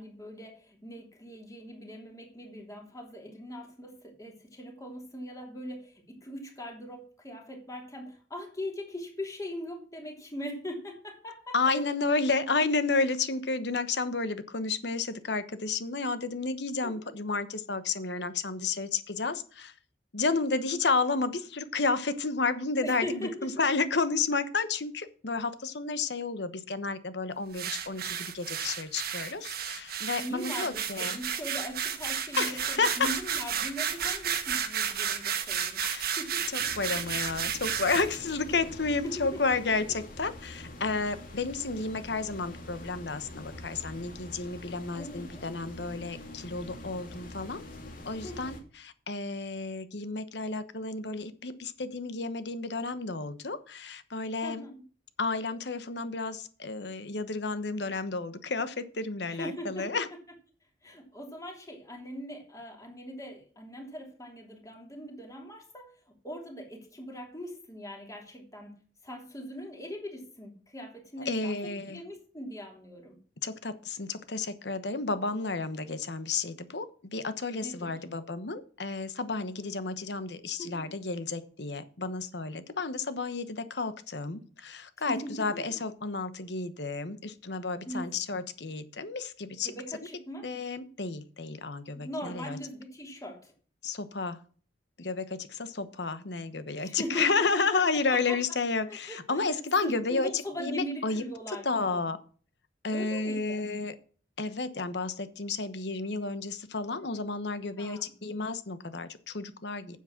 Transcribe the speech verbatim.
böyle ne ekleyeceğini bilememek mi, birden fazla elinin altında seçenek olmasın ya da böyle iki üç gardırop kıyafet varken ah giyecek hiçbir şeyim yok demek mi? Aynen öyle, aynen öyle. Çünkü dün akşam böyle bir konuşma yaşadık arkadaşımla. Ya dedim ne giyeceğim pa cumartesi akşamı, yarın akşam dışarı çıkacağız. Canım dedi hiç ağlama bir sürü kıyafetin var. Bunu dedi artık bıktım seninle konuşmaktan. Çünkü böyle hafta sonları şey oluyor. Biz genellikle böyle on bir buçuk on iki gibi gece dışarı çıkıyoruz. Ve bana diyor ki şöyle açık her şeyi var. Bunların çok var ama ya. Çok var. Haksızlık etmeyeyim. Çok var gerçekten. Ee, benim için giymek her zaman bir problemdi aslına bakarsan. Ne giyeceğimi bilemezdim. Bir dönem böyle kilolu oldum falan. O yüzden eee, giyinmekle alakalı hani böyle hep, hep istediğimi giyemediğim bir dönem de oldu. Böyle ailem tarafından biraz eee, yadırgandığım dönem de oldu kıyafetlerimle alakalı. O zaman şey anneni, anneni de annen tarafından yadırgandığın bir dönem varsa orada da etki bırakmışsın yani gerçekten. Sen sözünün eri birisin. Kıyafetinle kıyafet Eee giymişsin diye anlıyorum. Çok tatlısın, çok teşekkür ederim. Babamla aramda geçen bir şeydi bu. Bir Ne atölyesi vardı güzel. babamın. Eee, sabah hani gideceğim açacağım diye işçiler de gelecek diye bana söyledi. Ben de sabah yedide kalktım. Gayet güzel bir eşofman altı giydim. Üstüme böyle bir tane Mis. tişört giydim. Mis gibi Göbek çıktım açık mı? gittim. Değil değil aa göbek nereye Normal düz açık? bir tişört. Sopa. Göbek açıksa sopa. Ne göbeği açık? Hayır öyle bir şey yok. Ama eskiden göbeği Sırtında açık soba giymek demiri ayıptı kırıyorlardı da. bana. Öyle miydi? Eee, evet yani bahsettiğim şey bir yirmi yıl öncesi falan. O zamanlar göbeği açık Ha. giymezdin o kadar çok. Çocuklar giy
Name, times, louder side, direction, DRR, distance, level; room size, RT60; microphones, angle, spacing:
voice 1, 0.0-11.9 16.8-17.1 22.8-23.5 30.1-35.8 36.2-36.6 39.0-39.4 39.9-40.0 44.9-45.4 48.2-48.6 54.4-54.8 59.2-59.9 60.8-66.0 66.2-68.7 69.0-71.5 71.9-73.2 77.5-78.0 80.6-80.9 85.1-85.8 87.8-88.1 89.6-90.5 91.9-93.5 96.8-98.4 98.9-102.1 102.9-103.6 107.8-108.1, equal, 20° left, 2 dB, 2.9 m, -40 dB
voice 2, 11.5-19.7 20.1-31.2 32.4-33.1 35.8-36.2 36.5-47.6 48.1-54.7 55.2-60.1 71.3-72.0 73.4-76.9 77.1-89.7 90.4-92.6 93.8-94.4 95.0-101.2 101.6-102.2 102.8-103.9 104.4-110.0, left 4 dB, 65° left, 12 dB, 1.1 m, -31 dB
sound 1, 27.5-38.2, right 8 dB, 55° right, 1.4 m, -32 dB
sound 2, 36.6-48.6, left 1 dB, 50° left, 2.6 m, -45 dB
9.5 x 7.6 x 6.0 m, 0.43 s
head